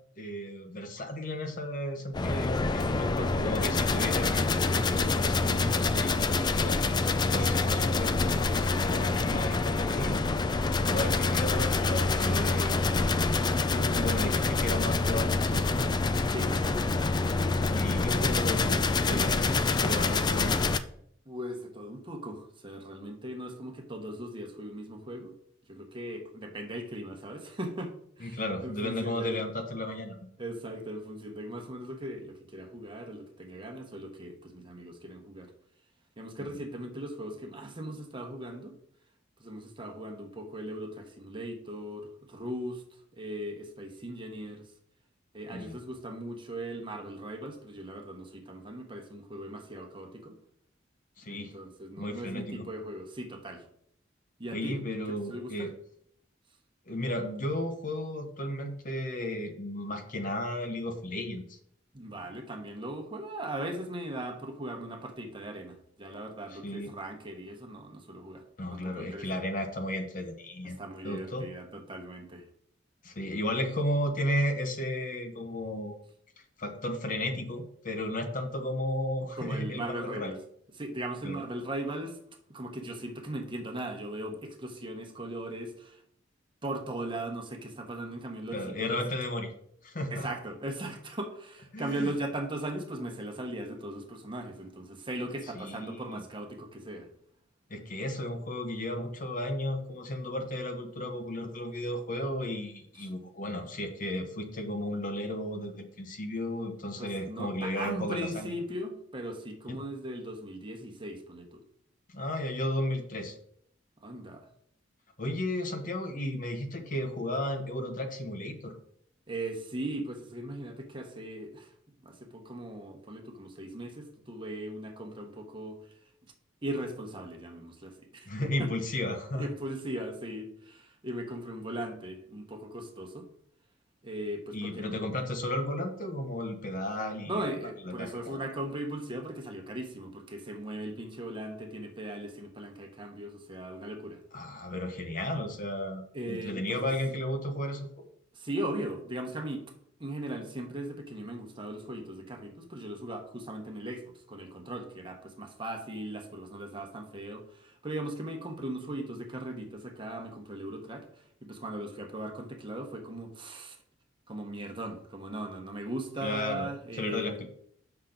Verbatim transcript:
eh, versátil en ese sentido. Como que se puede... Pues de todo un poco, o sea, realmente no es como que todos los días juegue el mismo juego. Yo creo que depende del clima, ¿sabes? Claro, En depende de función cómo te de... levantaste en la mañana. Exacto, en función de más o menos lo que, lo que quiera jugar, o lo que tenga ganas, o lo que pues mis amigos quieren jugar. Digamos que recientemente los juegos que más hemos estado jugando, pues hemos estado jugando un poco el Euro Truck Simulator, Rust, eh, Space Engineers. Eh, a ellos les Mm. gusta mucho el Marvel Rivals, pero yo la verdad no soy tan fan, me parece un juego demasiado caótico. Sí, Entonces no, muy no es mi tipo frenético. de juego, sí, total. ¿Y a Oye, ti? ¿Qué te suele pero gustar? eh, mira, yo juego actualmente más que nada League of Legends. Vale, también lo juego. A veces me da por jugarme una partidita de arena. Ya la verdad, lo que es Sí, ranked y eso no, no suelo jugar. no, No tengo claro, es que la interés. arena está muy entretenida. Está muy Todo, todo. divertida, totalmente. Sí, igual es como tiene ese como factor frenético, pero no es tanto como Como el el Marvel Marvel Rivals. Rivals. Sí, digamos el Claro. Marvel Rivals, como que yo siento que no entiendo nada. Yo veo explosiones, colores, por todo lado, no sé qué está pasando. En cambio, en los Claro, y de repente shooters. te morís. Exacto, exacto. En cambio, en los ya tantos años, pues me sé las habilidades de todos los personajes. Entonces sé lo que está pasando por más Sí, caótico que sea. es que eso es un juego que lleva muchos años como siendo parte de la cultura popular de los videojuegos y, y, bueno, si es que fuiste como un lolero desde el principio, Pues entonces como no que lo llevas un tan poco en la sangre. principio, pero sí como ¿Sí? desde el dos mil dieciséis, ponle tú. Ah, ya yo dos mil tres. Anda. Oye, Santiago, y me dijiste que jugaban Euro Truck Simulator. Eh, sí, pues es que imagínate que hace, hace poco, como, ponle tú, como seis meses, tuve una compra un poco irresponsable, llamémosla así. Impulsiva. Impulsiva, sí. Y me compré un volante un poco costoso, eh, pues ¿Y porque pero te no... compraste solo el volante o como el pedal No, y la, eh, la por eso fue caja? una compra impulsiva porque salió carísimo, porque se mueve el pinche volante, tiene pedales, tiene palanca de cambios, o sea, una locura. Ah, pero genial, o sea, Eh, entretenido para alguien que le entonces, gusta jugar esos juegos. sí, obvio. Digamos que a mí, en general, siempre desde pequeño me han gustado los jueguitos de carritos, pero yo los jugaba justamente en el Xbox, con el control, que era pues más fácil, las curvas no las dabas tan feo. Pero digamos que me compré unos jueguitos de carreritas acá, me compré el Eurotrack, y pues cuando los fui a probar con teclado fue como, como mierdón, como no, no, no me gusta. Claro, salir del eh, activo.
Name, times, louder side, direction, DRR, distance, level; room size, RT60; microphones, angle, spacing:
voice 1, 0.2-6.8 7.2-10.2 10.8-12.8 13.7-15.9 17.7-19.4 19.8-20.7 28.2-30.2 45.5-45.8 51.2-51.5 52.0-52.7 54.5-55.7 56.9-61.6 66.6-66.9 68.6-70.8 71.0-71.5 73.0-76.0 76.6-80.3 81.2-81.4 88.5-89.5 89.8-90.3 91.7-92.1 95.5-96.2 97.7-108.5 109.7-109.8 112.1-113.3 115.2-118.8 128.3-129.5 134.5-137.3 137.9-138.4 144.3-148.1 166.2-166.7 167.0-167.5, left 1 dB, 45° left, 5 dB, 1.0 m, -34 dB
sound 1, 2.1-20.8, left 3 dB, 25° left, 0.3 m, -26 dB
voice 2, 2.7-3.3 10.9-11.3 12.6-12.9 16.2-17.0 21.2-25.3 25.7-29.4 30.4-35.5 36.2-38.7 39.4-44.7 45.3-50.4 51.3-53.7 54.4-54.8 55.3-55.7 61.9-68.4 68.7-69.3 70.8-72.4 79.4-80.4 80.8-82.2 82.5-86.0 86.6-89.0 90.1-97.1 103.0-103.1 107.0-111.6 114.0-114.5 119.3-121.7 122.0-125.8 126.6-128.7 129.3-133.3 134.0-135.1 137.2-144.2 146.1-146.9 148.3-149.6 150.0-163.8 164.3-167.4, right 1 dB, 25° right, 3 dB, 1.1 m, -39 dB
7.3 x 5.8 x 3.8 m, 0.67 s
head